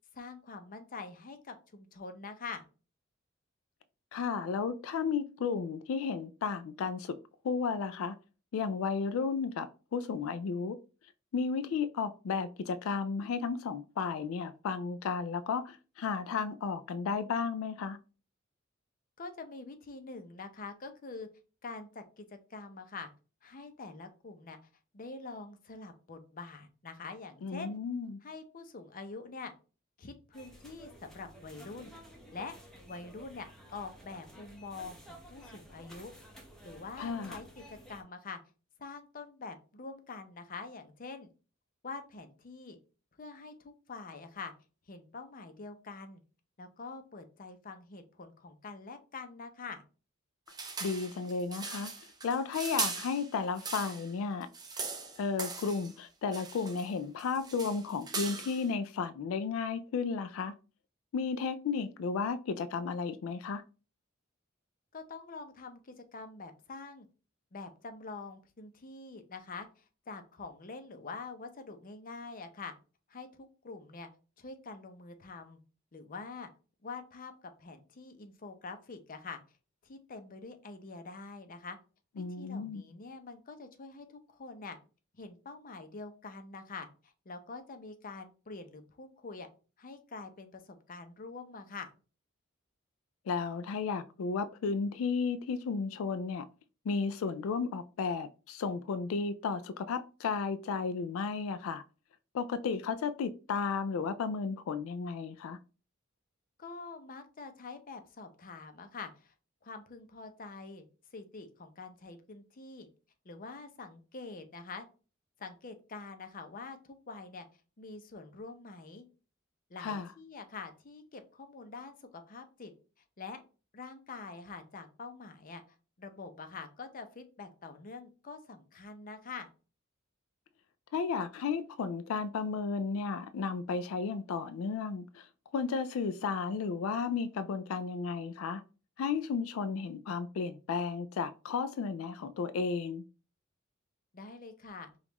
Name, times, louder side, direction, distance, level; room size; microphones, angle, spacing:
voice 1, 0.1-2.6 19.2-21.3 21.6-23.1 23.4-24.6 24.9-27.8 28.2-29.5 30.0-31.9 32.3-32.5 32.9-36.1 36.6-38.4 38.8-41.3 41.8-42.8 43.2-44.5 44.9-46.2 46.6-49.8 64.9-67.1 67.5-72.7 73.1-74.1 74.4-75.6 75.9-76.5 76.8-77.3 77.6-79.4 79.8-81.8 82.1-84.8 85.2-89.5 89.8-91.9 106.6-109.3 109.6-110.8 111.1-112.9 113.2-114.9 115.4-117.5 117.8-119.0 119.7-122.7 123.2-123.4 123.7-125.6 126.0-129.5 144.1-144.9, left 4 dB, 45° left, 0.6 m, -45 dB
voice 2, 4.1-7.2 7.4-8.2 8.5-10.8 11.3-18.0 27.4-28.2 37.0-37.4 50.8-51.9 52.2-54.5 55.2-60.5 61.1-63.6 82.2-82.8 93.3-96.5 96.9-101.8 102.3-105.6 119.8-120.1 130.9-135.3 135.5-138.6 139.0-143.0, left 5 dB, 90° left, 0.3 m, -33 dB
sound 1, 30.3-38.0, equal, 5° left, 0.9 m, -53 dB
sound 2, 50.5-54.1 54.4-56.0 56.3-56.9 57.2-58.7, right 4 dB, 20° right, 0.6 m, -39 dB
5.2 x 2.4 x 2.9 m
head